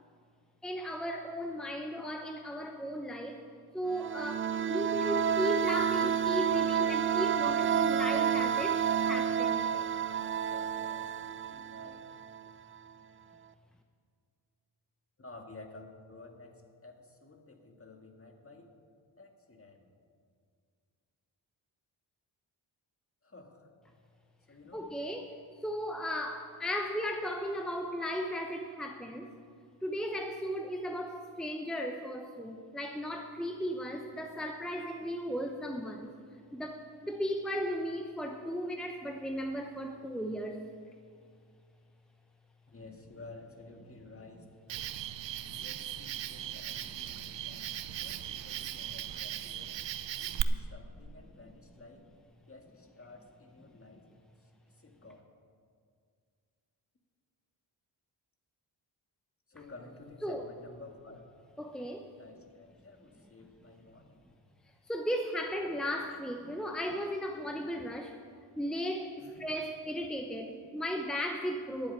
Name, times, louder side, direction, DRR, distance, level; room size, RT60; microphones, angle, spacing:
voice 1, 0.6-3.4 3.7-8.8 9.1-9.7 24.7-25.3 25.6-29.3 29.8-36.1 36.5-40.6 60.2-60.4 61.6-62.1 64.8-68.2 68.6-69.1 69.4-71.9, equal, ahead, 3 dB, 0.9 m, -36 dB
sound 1, 3.9-12.5, right 8 dB, 30° right, 0.4 m, -30 dB
voice 2, 7.2-9.0 9.7-12.1 15.2-18.7 19.2-19.9 23.2-23.7 24.5-24.9 42.7-44.5 45.4-49.8 50.2-52.1 52.5-54.1 54.4-55.3 59.5-61.3 62.1-64.2 69.2-69.4 70.3-70.4, left 3 dB, 30° left, 3 dB, 1.9 m, -53 dB
Cricket, 44.7-50.4, right 12 dB, 70° right, 0.6 m, -38 dB
10.5 x 7.8 x 9.6 m, 2.2 s
cardioid pair, 65°, 46 cm